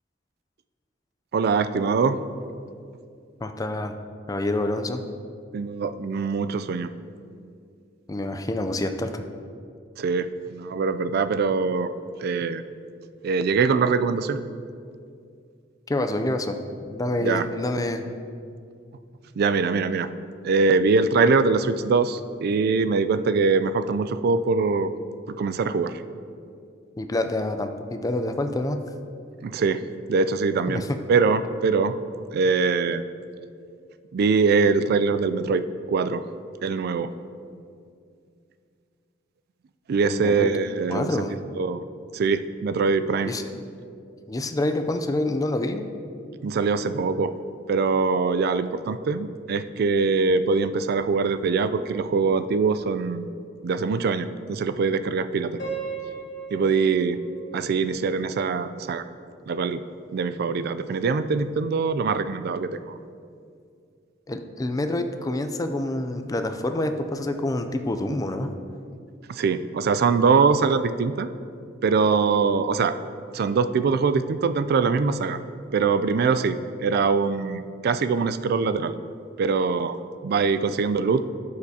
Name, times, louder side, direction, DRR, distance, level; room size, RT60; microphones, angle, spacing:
voice 1, 1.3-2.2 5.5-6.9 10.0-11.9 12.2-12.6 13.2-14.4 17.2-17.4 19.4-20.1 20.4-24.9 25.3-26.0 29.4-30.8 31.1-31.9 32.3-33.0 34.1-35.6 35.9-36.2 36.6-37.1 39.9-41.1 41.6-41.8 42.1-43.3 46.4-47.3 47.7-53.3 53.6-55.6 56.5-57.2 57.5-59.0 59.5-59.8 60.1-62.9 69.3-71.3 71.8-72.9 73.3-75.4 75.7-76.6 76.8-78.9 79.4-80.0 80.2-81.2, right 4 dB, 55° right, 12 dB, 0.3 m, -23 dB
voice 2, 3.4-3.9 4.3-5.0 8.1-9.2 15.9-16.6 16.9-18.0 27.0-28.8 30.7-30.9 40.1-40.5 40.9-41.3 43.2-43.4 44.3-45.8 64.3-68.5, left 1 dB, 20° left, 7 dB, 0.4 m, -27 dB
Piano, 55.6-58.6, right 5 dB, 65° left, 1.8 m, -37 dB
11.5 x 6.5 x 2.8 m, 2.3 s
head